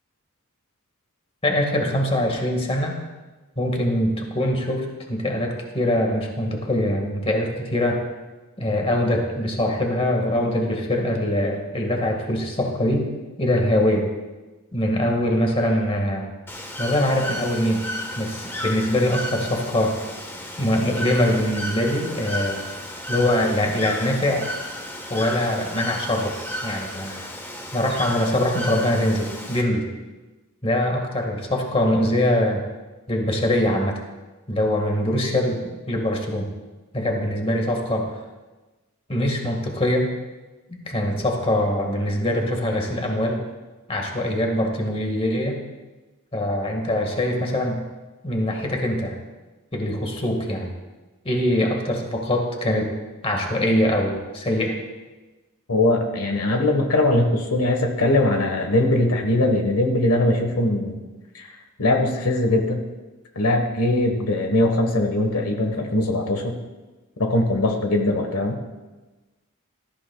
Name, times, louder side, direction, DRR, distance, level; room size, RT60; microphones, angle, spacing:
voice 1, 1.4-2.9 3.6-8.0 8.6-13.1 13.4-14.1 14.7-16.3 16.8-17.9 18.2-20.0 20.6-22.6 23.1-24.5 25.1-26.4 26.6-27.3 27.7-29.9 30.6-32.6 33.1-34.0 34.5-36.5 36.9-38.1 39.1-40.1 40.7-43.4 43.9-45.6 46.3-47.9 48.2-49.2 49.7-50.7 51.3-52.9 53.2-54.8, left 1 dB, 25° left, 2 dB, 1.7 m, -23 dB
Bird / Water, 16.5-29.6, left 1 dB, 10° left, 1.3 m, -33 dB
voice 2, 55.7-61.0 61.3-61.5 61.8-62.8 63.3-66.6 67.2-68.6, left 1 dB, 75° left, 4 dB, 1.4 m, -21 dB
17.0 x 13.5 x 2.3 m, 1.2 s
head